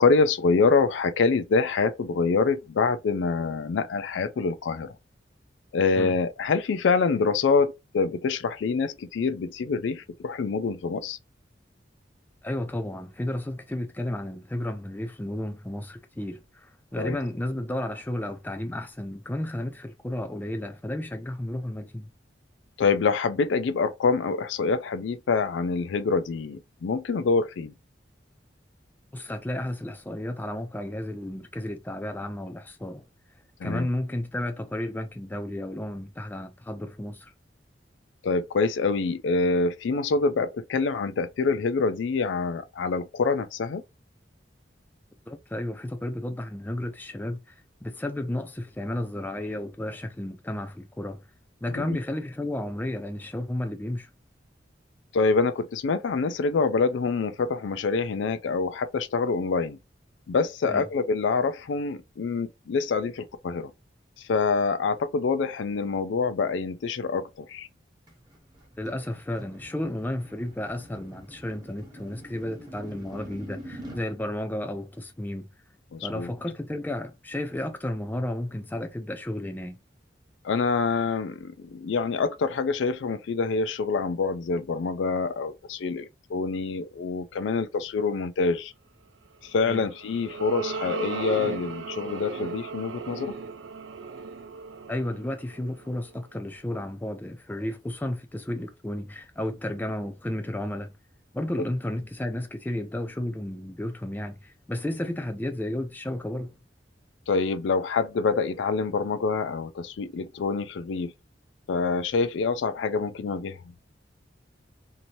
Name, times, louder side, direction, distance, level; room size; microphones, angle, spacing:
voice 1, 0.0-4.9 5.7-11.2 17.0-17.2 22.8-27.7 33.6-33.9 38.2-43.8 51.7-52.0 55.1-59.8 60.3-63.7 64.3-67.7 75.9-76.3 80.4-88.7 89.4-93.4 107.3-111.1 111.7-113.6, left 4 dB, 85° left, 0.4 m, -26 dB
voice 2, 12.4-16.7 16.9-22.1 29.1-33.0 33.6-37.3 45.3-47.5 47.8-51.2 51.6-54.1 60.7-60.9 68.8-75.5 76.0-79.8 89.6-89.9 94.9-100.9 101.3-106.5, left 1 dB, 10° left, 0.4 m, -32 dB
sound 1, 68.1-74.1, equal, 20° right, 0.9 m, -44 dB
sound 2, 89.8-96.2, right 5 dB, 90° right, 0.4 m, -36 dB
2.8 x 2.6 x 3.0 m
head